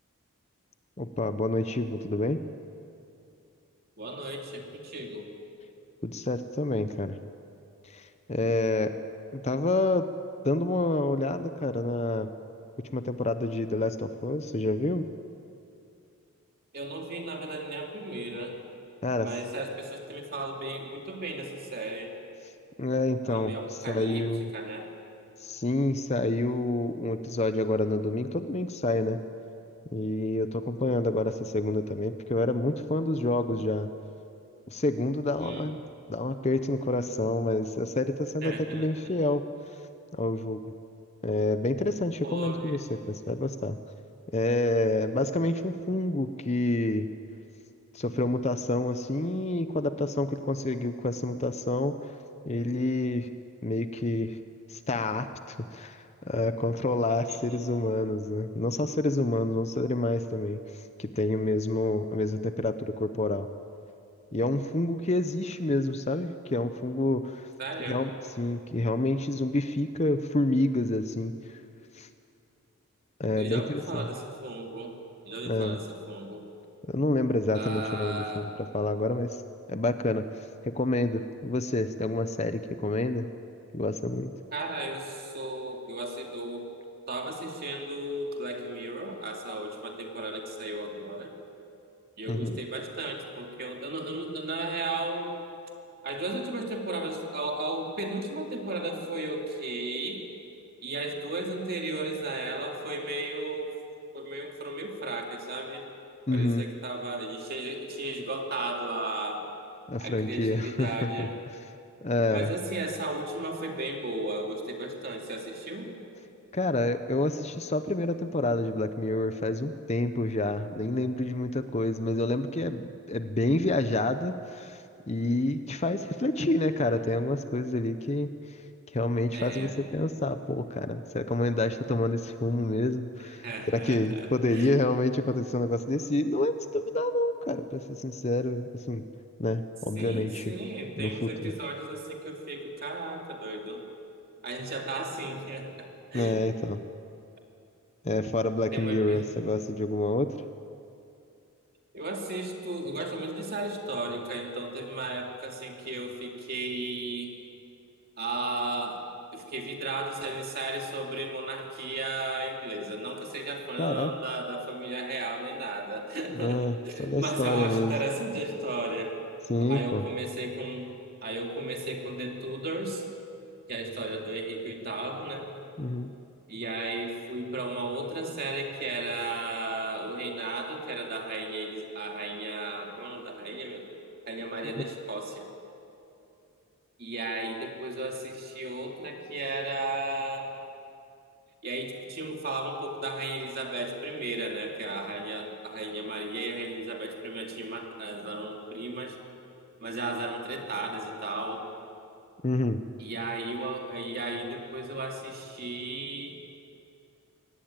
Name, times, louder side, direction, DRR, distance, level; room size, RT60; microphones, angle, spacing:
voice 1, 1.0-2.4 6.0-7.2 7.8-8.9 9.3-10.1 10.4-12.3 12.9-15.1 19.0-19.3 22.8-23.5 23.9-24.5 25.4-29.2 29.9-33.9 34.7-35.8 36.1-39.4 40.1-40.6 41.2-43.8 44.3-47.1 47.9-52.0 52.5-53.3 53.6-54.4 54.7-63.5 64.3-67.5 67.9-68.1 68.4-71.6 71.9-72.1 73.2-74.1 75.4-75.8 76.9-78.5 78.7-79.4 79.7-83.3 83.7-84.3 92.3-92.6 106.3-106.6 109.9-111.3 112.0-112.5 116.5-128.6 128.9-139.0 139.4-140.5 141.0-141.5 146.1-146.8 148.0-150.4 163.8-164.1 166.4-168.0 169.5-170.0 175.8-176.1 184.7-184.8 202.4-202.8, left 2 dB, 30° left, 10 dB, 0.7 m, -28 dB
voice 2, 4.0-5.2 16.7-18.5 19.2-22.1 23.2-24.2 24.5-24.8 35.3-35.7 38.4-39.1 42.2-42.8 57.1-57.4 67.6-68.0 73.4-74.9 75.2-76.5 77.5-78.5 84.5-86.6 87.1-91.3 92.2-95.4 96.0-100.2 100.8-103.7 104.1-105.9 106.3-109.4 110.0-111.3 112.3-115.9 129.3-129.7 133.4-134.8 140.0-143.8 144.4-146.4 148.7-149.3 151.9-157.3 158.2-159.0 159.3-166.6 166.8-169.1 169.6-170.9 171.2-173.0 173.7-175.5 176.5-184.0 184.3-185.5 187.0-190.5 191.6-199.2 199.8-201.6 203.0-206.4, right 2 dB, 45° right, 2 dB, 2.8 m, -35 dB
23.5 x 18.0 x 8.9 m, 2.6 s
head